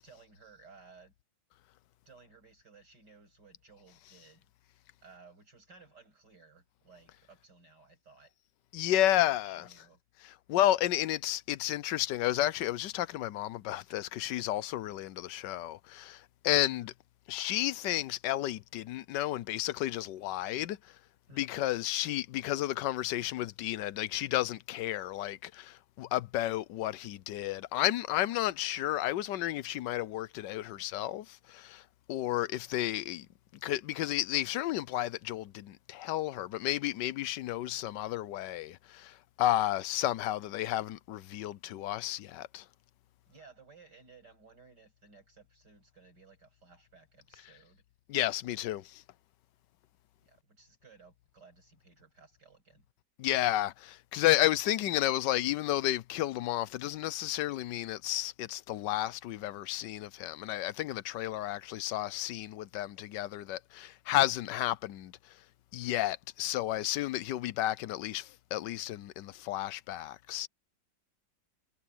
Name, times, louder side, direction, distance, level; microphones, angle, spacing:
voice 1, 0.0-1.1 2.1-4.5 5.0-8.3 8.9-10.0 21.3-21.4 30.8-30.9 43.3-47.8 50.2-52.8, right 4 dB, 60° right, 8.2 m, -58 dB
voice 2, 8.7-9.7 10.2-16.9 17.3-20.8 21.3-31.8 32.1-33.3 33.6-42.6 48.1-49.0 53.2-65.1 65.7-70.5, left 14 dB, 70° left, 1.3 m, -32 dB
omnidirectional pair, 2.1 m